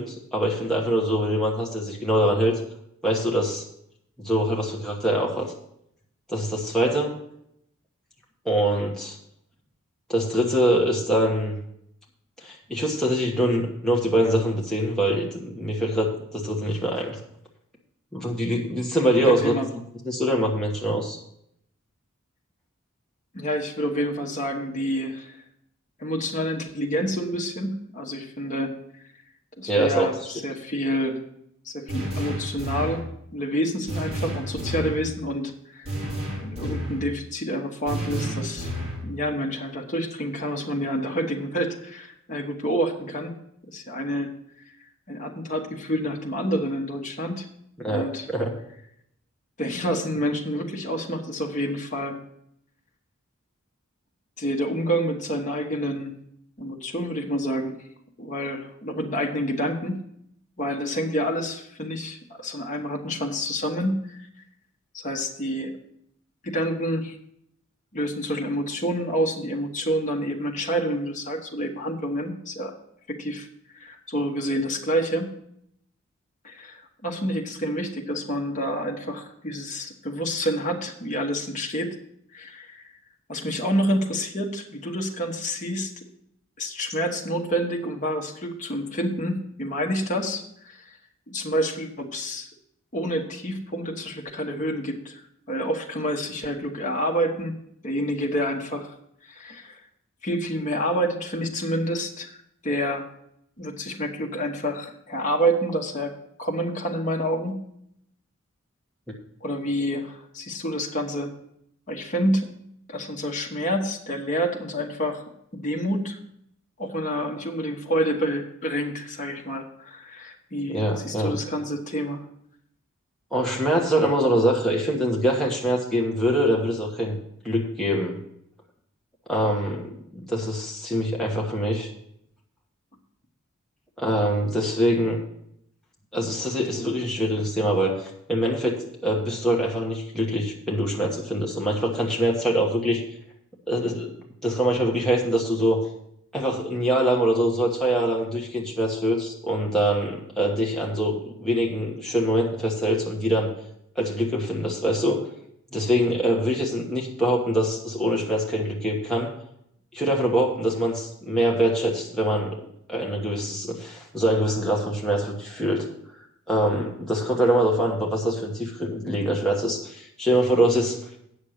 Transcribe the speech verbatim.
Aber ich finde einfach nur so, wenn du jemanden hast, der sich genau daran hält, weißt du, dass so halt was für einen Charakter er auch hat. Das ist das Zweite. Und das Dritte ist dann, ich würde es tatsächlich nur, nur auf die beiden Sachen beziehen, weil mir fällt gerade das Dritte nicht mehr ein. Wie, wie sieht es denn bei dir aus? Was, was denkst du denn, machen Menschen aus? Ja, ich würde auf jeden Fall sagen, die emotionale Intelligenz so ein bisschen. Also ich finde, dass Ja, wir das auch. ja Das sehr stimmt. viel, sehr viel emotionale Wesen sind einfach und soziale Wesen und wenn irgendein Defizit einfach vorhanden ist, dass ja, ein Mensch einfach durchdringen kann, was man ja in der heutigen Welt äh, gut beobachten kann. Das ist ja eine, ein Attentatgefühl nach dem anderen in Deutschland. Ja. Und ich denke, was einen Menschen wirklich ausmacht, ist auf jeden Fall die, der Umgang mit seinen eigenen Emotionen, würde ich mal sagen, weil, oder mit den eigenen Gedanken, weil das hängt ja alles, finde ich, so an einem Rattenschwanz zusammen. Das heißt, die Gedanken lösen zum Beispiel Emotionen aus und die Emotionen dann eben Entscheidungen, wie du sagst, oder eben Handlungen. Ist ja effektiv so gesehen das Gleiche. Und das finde ich extrem wichtig, dass man da einfach dieses Bewusstsein hat, wie alles entsteht. Was mich auch noch interessiert, wie du das Ganze siehst, ist Schmerz notwendig, um wahres Glück zu empfinden? Wie meine ich das? Zum Beispiel, ob es ohne Tiefpunkte zum Beispiel keine Höhen gibt. Weil oft kann man sich ja Glück erarbeiten. Derjenige, der einfach viel, viel mehr arbeitet, finde ich zumindest, der wird sich mehr Glück einfach erarbeiten, dass er kommen kann in meinen Augen. Oder wie siehst du das Ganze? Weil ich finde, dass unser Schmerz, der lehrt uns einfach Demut, auch wenn er nicht unbedingt Freude be- bringt, sage ich mal. Wie Ja, siehst du ja. das ganze Thema? Oh, Schmerz ist halt immer so eine Sache. Ich finde, wenn es gar keinen Schmerz geben würde, dann würde es auch kein Glück geben. Ähm, das ist ziemlich einfach für mich. Ähm, deswegen, also es ist, tatsächlich- es ist wirklich ein schwieriges Thema, weil im Endeffekt äh, bist du halt einfach nicht glücklich, wenn du Schmerzen findest. Und manchmal kann Schmerz halt auch wirklich, das, das das kann manchmal wirklich heißen, dass du so einfach ein Jahr lang oder so, so zwei Jahre lang durchgehend Schmerz fühlst und dann äh, dich an so wenigen schönen Momenten festhältst und die dann als Glück empfindest, weißt du? Deswegen äh, will ich jetzt nicht behaupten, dass es ohne Schmerz kein Glück geben kann. Ich würde einfach nur behaupten, dass man es mehr wertschätzt, wenn man ein gewisses, so einen gewissen Grad von Schmerz wirklich fühlt. Ähm, das kommt halt immer darauf an, was das für ein tiefliegender Schmerz ist. Stell dir mal vor, du hast jetzt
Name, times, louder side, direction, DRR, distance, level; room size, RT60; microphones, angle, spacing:
voice 1, 0.0-2.6 3.0-3.6 4.2-5.5 6.3-7.1 8.4-9.2 10.1-11.6 12.4-17.2 18.1-19.5 20.0-21.2 29.7-30.1 47.8-48.0 48.3-48.5 120.7-121.4 123.3-127.2 127.4-128.2 129.3-131.9 134.0-135.2 136.1-143.0 143.7-144.1 144.4-145.8 146.3-153.5 154.0-155.2 155.7-159.3 159.9-162.6 162.9-165.9 166.5-171.0, equal, 5° left, -3 dB, 1.2 m, -24 dB
voice 2, 19.1-19.6 23.3-25.4 26.0-28.7 29.6-31.2 31.6-33.0 33.3-35.9 36.4-38.7 39.0-43.4 43.7-44.3 45.1-47.5 47.8-48.3 49.6-52.2 54.4-56.1 56.6-57.7 58.2-60.0 60.6-64.2 64.9-65.8 66.4-67.2 67.9-72.7 73.1-73.5 73.7-75.3 76.4-81.9 82.3-82.8 83.3-85.9 86.6-90.9 91.3-92.5 92.9-95.2 95.5-97.5 97.8-98.9 99.2-99.8 100.2-102.4 102.6-103.0 103.6-106.1 106.4-107.6 109.4-111.3 111.9-112.5 112.9-115.2 115.5-116.2 116.8-122.2, equal, 35° left, 1 dB, 1.3 m, -28 dB
sound 1, 31.9-33.1 33.9-35.0 35.9-37.1 37.9-39.1, right 1 dB, 30° right, 2.9 m, -30 dB
8.9 x 6.4 x 6.5 m, 0.73 s
head